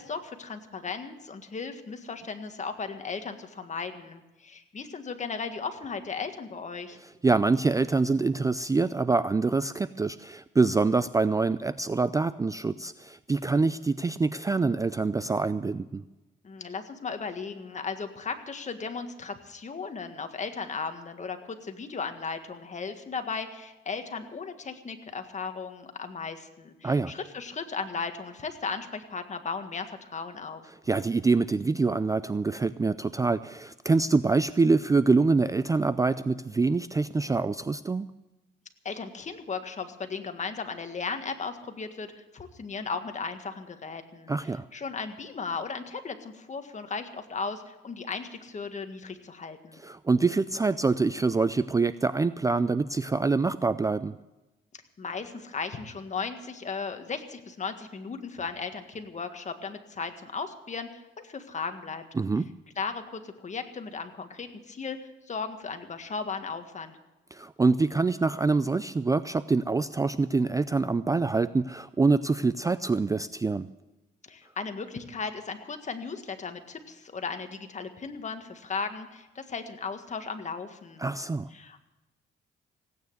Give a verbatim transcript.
Es sorgt für Transparenz und hilft, Missverständnisse auch bei den Eltern zu vermeiden. Wie ist denn so generell die Offenheit der Eltern bei euch? Ja, manche Eltern sind interessiert, aber andere skeptisch, besonders bei neuen Apps oder Datenschutz. Wie kann ich die technikfernen Eltern besser einbinden? Hm, Lass uns mal überlegen. Also praktische Demonstrationen auf Elternabenden oder kurze Videoanleitungen helfen dabei, Eltern ohne Technikerfahrung am meisten. Ah ja. Schritt für Schritt Anleitungen und feste Ansprechpartner bauen mehr Vertrauen auf. Ja, die Idee mit den Videoanleitungen gefällt mir total. Kennst du Beispiele für gelungene Elternarbeit mit wenig technischer Ausrüstung? Eltern-Kind-Workshops, bei denen gemeinsam eine Lern-App ausprobiert wird, funktionieren auch mit einfachen Geräten. Ach ja. Schon ein Beamer oder ein Tablet zum Vorführen reicht oft aus, um die Einstiegshürde niedrig zu halten. Und wie viel Zeit sollte ich für solche Projekte einplanen, damit sie für alle machbar bleiben? Meistens reichen schon neunzig, äh, sechzig bis neunzig Minuten für einen Eltern-Kind-Workshop, damit Zeit zum Ausprobieren und für Fragen bleibt. Mhm. Klare, kurze Projekte mit einem konkreten Ziel sorgen für einen überschaubaren Aufwand. Und wie kann ich nach einem solchen Workshop den Austausch mit den Eltern am Ball halten, ohne zu viel Zeit zu investieren? Eine Möglichkeit ist ein kurzer Newsletter mit Tipps oder eine digitale Pinnwand für Fragen. Das hält den Austausch am Laufen. Ach so.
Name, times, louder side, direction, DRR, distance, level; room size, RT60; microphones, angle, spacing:
voice 1, 0.0-7.0 16.4-30.6 38.9-44.3 44.7-49.8 55.0-62.0 62.8-65.0 65.3-67.0 74.3-81.1 81.5-81.8, left 5 dB, 35° left, 7 dB, 1.8 m, -36 dB
voice 2, 7.2-16.0 26.8-27.1 30.9-38.1 44.3-44.6 49.8-54.1 62.1-62.5 67.3-73.7 81.0-81.5, right 3 dB, 15° right, 15 dB, 0.4 m, -25 dB
17.0 x 9.3 x 7.9 m, 1.0 s
cardioid pair, 90°, 20 cm